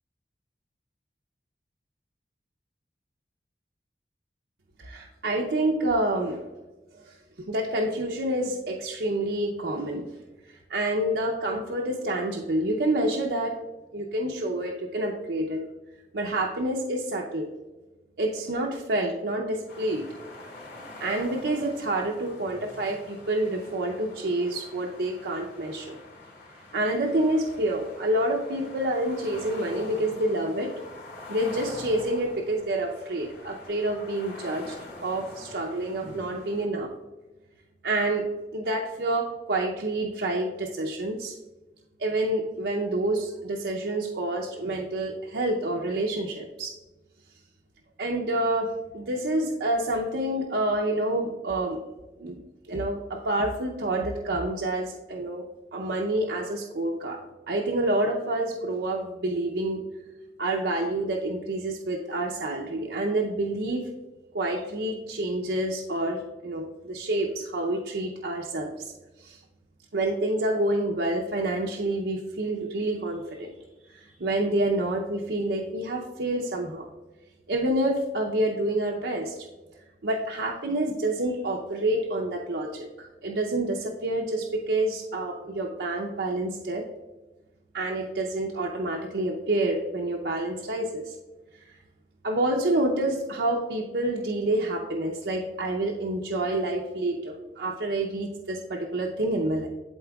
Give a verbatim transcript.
I think um, that confusion is extremely common and the comfort is tangible. You can measure that, you can show it, you can upgrade it. But happiness is subtle, it's not felt, not displayed. And because it's harder to quantify, people default to chase what they can't measure. Another thing is fear. A lot of people aren't chasing money because they love it. They're just chasing it because they're afraid. Afraid of being judged, of struggling, of not being enough. And that fear quietly drives decisions, even when those decisions cost mental health or relationships. And uh, this is uh, something uh, you know um, you know a powerful thought that comes as you know a money as a scorecard. I think a lot of us grow up believing our value that increases with our salary, and that belief quietly changes or you know the shapes how we treat ourselves. When things are going well financially, we feel really confident. When they are not, we feel like we have failed somehow, even if uh, we are doing our best. But happiness doesn't operate on that logic. It doesn't disappear just because uh, your bank balance dipped, and it doesn't automatically appear when your balance rises. I've also noticed how people delay happiness, like I will enjoy life later after I reach this particular thing in my life.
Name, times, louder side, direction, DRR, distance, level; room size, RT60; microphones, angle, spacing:
voice 1, 4.8-6.4 6.9-10.1 10.5-13.6 13.9-15.6 16.1-17.5 18.2-20.1 21.0-26.0 26.7-30.7 31.3-34.7 35.0-36.9 37.8-41.3 42.0-46.7 48.0-51.8 52.2-52.4 52.7-55.4 55.7-57.2 57.5-59.8 60.4-63.8 64.3-68.9 69.2-69.4 69.9-73.5 73.9-76.9 77.5-79.5 80.0-86.8 87.7-91.2 91.6-91.8 92.2-99.7, right 1 dB, 75° right, 0 dB, 0.7 m, -28 dB
Crossing a City Intersection by Foot, 19.7-36.7, left 2 dB, 70° left, 2.0 m, -45 dB
11.5 x 4.3 x 2.3 m, 1.1 s
head